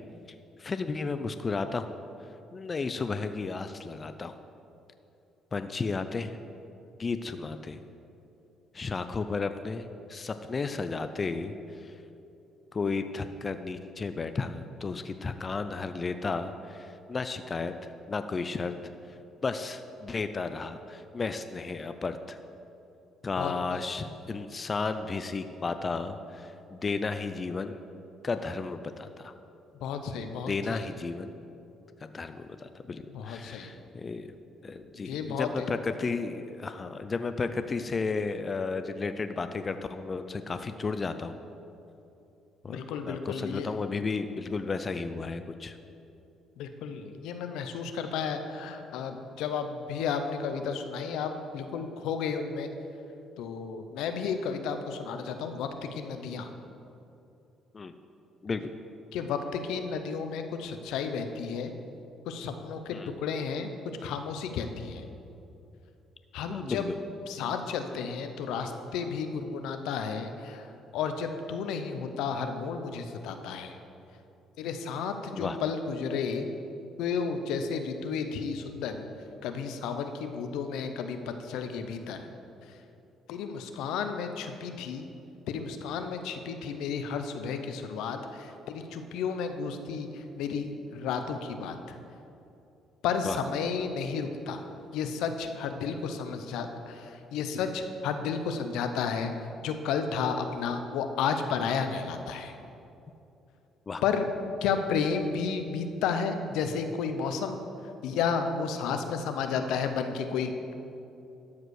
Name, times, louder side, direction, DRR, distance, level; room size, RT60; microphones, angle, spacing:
voice 1, 0.6-1.9 2.2-4.4 5.5-6.4 7.0-7.8 8.7-12.0 12.7-18.8 19.1-22.4 23.2-27.8 28.2-29.3 30.5-31.3 32.0-34.4 34.6-41.4 42.6-45.8 57.7-58.0 58.4-58.7 62.9-63.2 66.5-67.0 75.3-75.6 93.2-93.4 103.9-104.0, left 4 dB, 35° left, 9 dB, 0.5 m, -33 dB
voice 2, 29.8-30.8 33.1-33.7 35.0-35.5 42.7-43.7 46.6-52.7 53.4-56.5 59.1-61.7 62.3-63.7 64.0-65.0 66.3-66.9 67.3-70.7 70.9-73.8 74.6-76.5 77.0-79.0 79.4-82.3 83.3-85.1 85.5-92.0 93.0-94.7 94.9-99.3 99.6-102.5 104.0-104.3 104.6-107.6 108.0-110.7, left 6 dB, 80° left, 7 dB, 0.7 m, -32 dB
12.5 x 4.9 x 6.4 m, 2.8 s
supercardioid pair, 80°, 0 cm